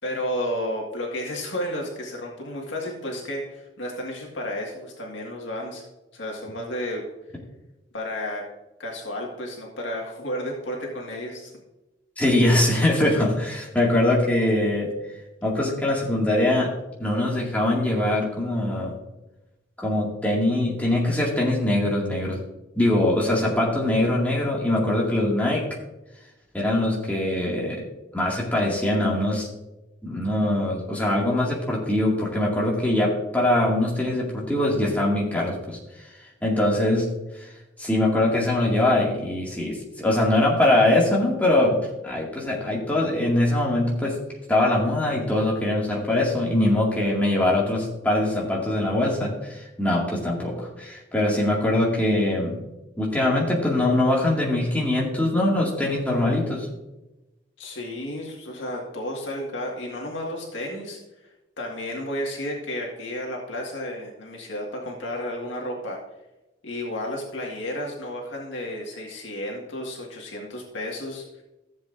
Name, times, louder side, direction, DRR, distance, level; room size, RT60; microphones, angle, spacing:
voice 1, 0.0-5.8 6.1-7.0 7.9-8.5 8.8-11.5 57.6-61.3 61.6-66.0 66.6-71.4, left 1 dB, 80° left, -1 dB, 1.8 m, -32 dB
voice 2, 12.2-14.9 15.4-16.7 17.0-18.9 19.8-22.4 22.7-25.6 26.5-27.8 28.1-29.5 30.0-35.8 36.4-37.1 37.4-37.5 37.8-41.8 42.0-44.2 44.5-52.6 53.0-56.7, left 1 dB, 10° left, -4 dB, 2.1 m, -22 dB
14.5 x 7.5 x 2.6 m, 1.0 s
head